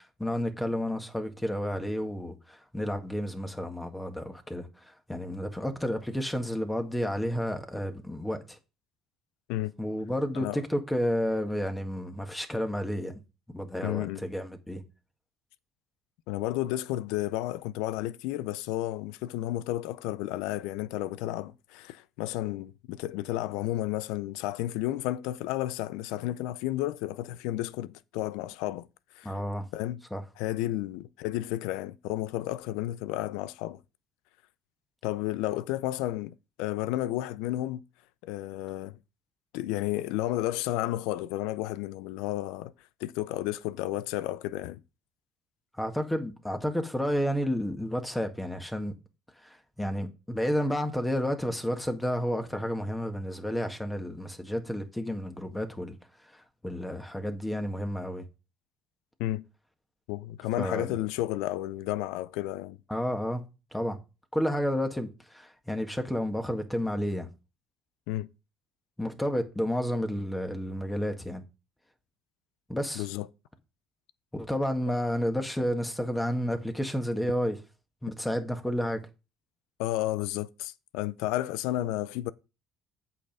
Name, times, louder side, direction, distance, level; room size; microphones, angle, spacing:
voice 1, 0.2-4.7 5.1-8.6 9.8-13.1 13.5-14.8 29.2-29.7 30.1-30.2 45.8-48.9 49.4-56.0 56.6-58.2 60.6-61.0 62.9-63.4 63.7-64.0 64.3-67.3 69.0-71.4 72.7-73.0 74.3-77.6 78.0-79.0, equal, 10° left, 1.8 m, -31 dB
voice 2, 13.8-14.2 16.3-28.9 29.2-29.4 29.7-30.0 30.4-33.8 35.0-37.8 38.2-39.0 39.5-42.7 43.0-44.8 59.2-59.4 60.1-62.8 68.1-68.3 73.0-73.3 79.8-82.3, left 15 dB, 90° left, 0.5 m, -32 dB
8.3 x 5.6 x 5.4 m
supercardioid pair, 90°, 0 cm